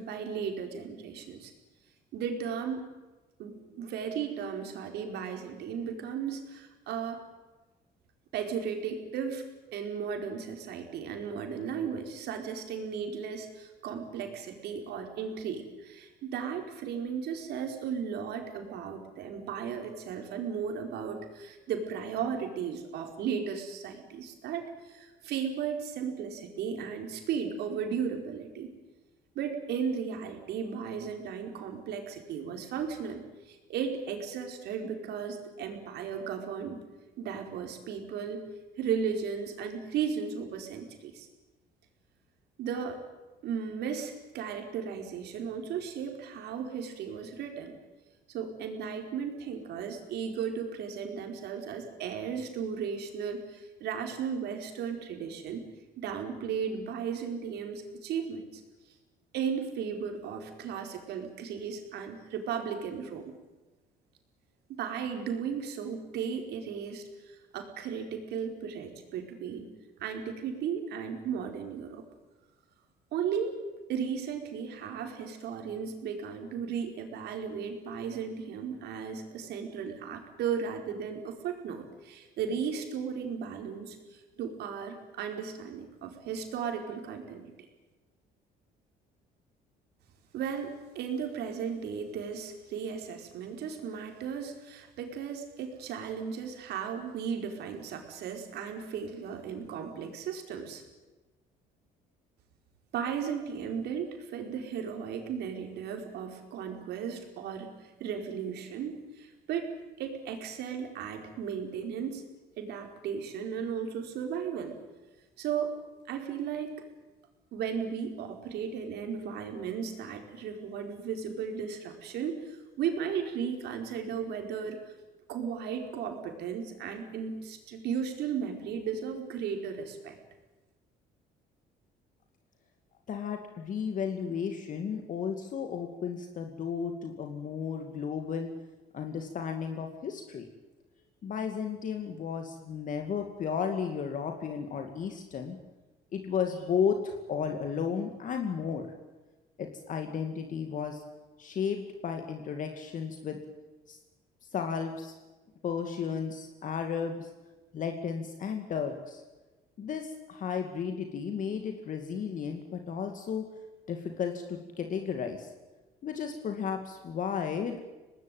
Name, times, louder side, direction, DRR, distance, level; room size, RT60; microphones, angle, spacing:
voice 1, 0.0-1.5 2.1-2.9 3.4-7.3 8.3-9.4 9.7-28.7 29.3-36.8 37.2-38.4 38.8-41.3 42.6-43.0 43.4-47.7 48.3-55.6 56.0-58.6 59.3-63.3 64.7-69.7 70.0-72.0 73.1-73.6 73.9-87.5 90.3-100.8 102.9-109.7 110.0-112.2 112.6-114.8 115.4-115.7 116.1-116.7 117.5-124.8 125.3-130.2, right 7 dB, 75° right, 4 dB, 4.8 m, -35 dB
voice 2, 133.1-138.5 138.9-140.5 141.2-145.6 146.1-148.9 149.6-151.0 151.4-153.4 153.9-154.0 154.5-155.1 155.6-157.3 157.7-159.2 159.8-163.5 163.9-165.5 166.0-167.8, left 7 dB, 50° left, 5 dB, 2.4 m, -33 dB
24.0 x 19.5 x 9.3 m, 1.2 s
cardioid pair, 110°, 17 cm